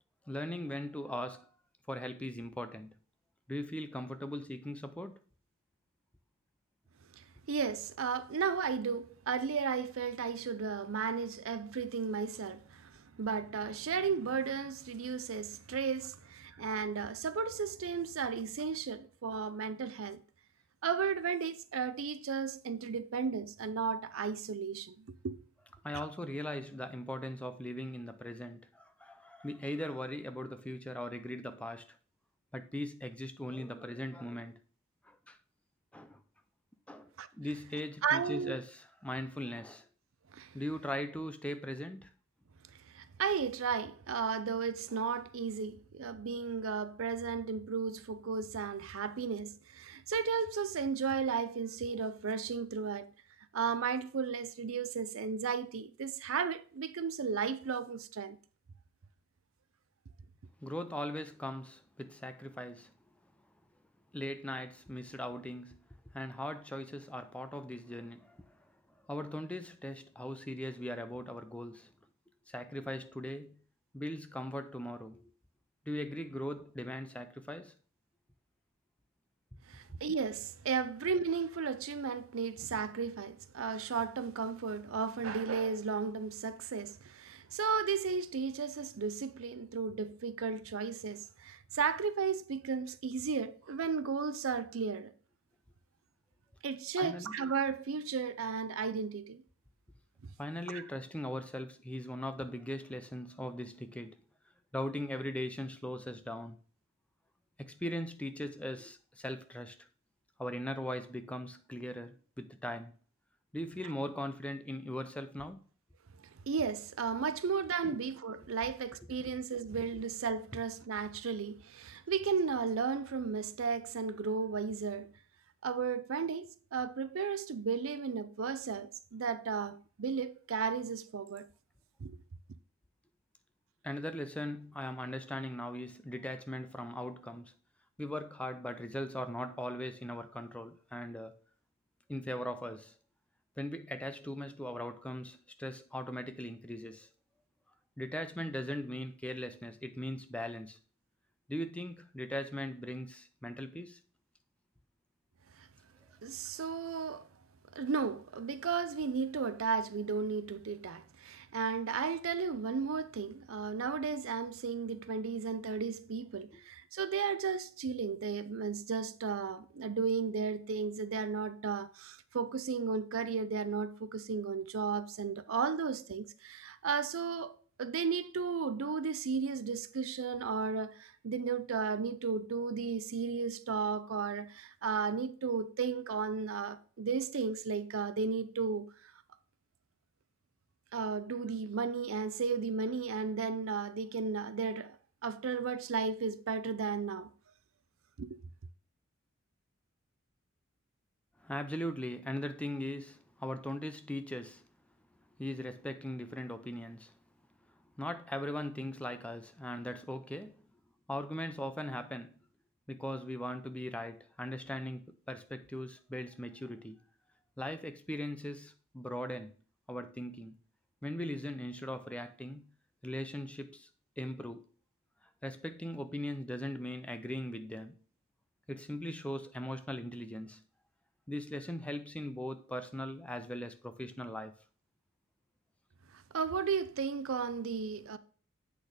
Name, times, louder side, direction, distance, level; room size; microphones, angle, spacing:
voice 1, 0.3-1.5 1.9-3.0 3.5-5.2 25.8-32.0 32.5-34.6 35.0-35.4 35.9-36.2 36.9-39.9 40.5-42.1 60.6-62.9 64.1-65.8 66.1-68.6 69.0-71.9 72.5-73.6 73.9-75.2 75.9-77.8 97.0-97.3 100.4-104.2 104.7-106.6 107.6-109.9 110.4-112.9 113.5-115.7 117.8-118.0 133.8-137.5 138.0-141.4 142.1-142.9 143.6-147.1 148.0-150.8 151.5-154.0 166.5-166.6 201.4-204.7 205.4-207.1 208.0-210.6 211.1-212.4 212.9-217.0 217.6-219.5 219.9-220.6 221.0-222.7 223.0-223.9 224.2-224.7 225.4-228.0 228.7-230.6 231.3-234.5, left 1 dB, 5° left, 0.5 m, -40 dB
voice 2, 7.1-20.2 20.8-25.4 37.2-37.3 38.0-38.6 40.3-40.5 42.9-53.1 53.5-58.4 79.7-95.1 96.6-99.4 100.7-100.8 116.5-125.1 125.6-131.5 132.0-132.2 155.6-155.7 156.2-157.3 157.7-188.9 190.9-195.0 195.2-197.3 198.2-198.3 236.1-238.2, right 5 dB, 80° right, 0.5 m, -34 dB
8.1 x 4.2 x 5.1 m
head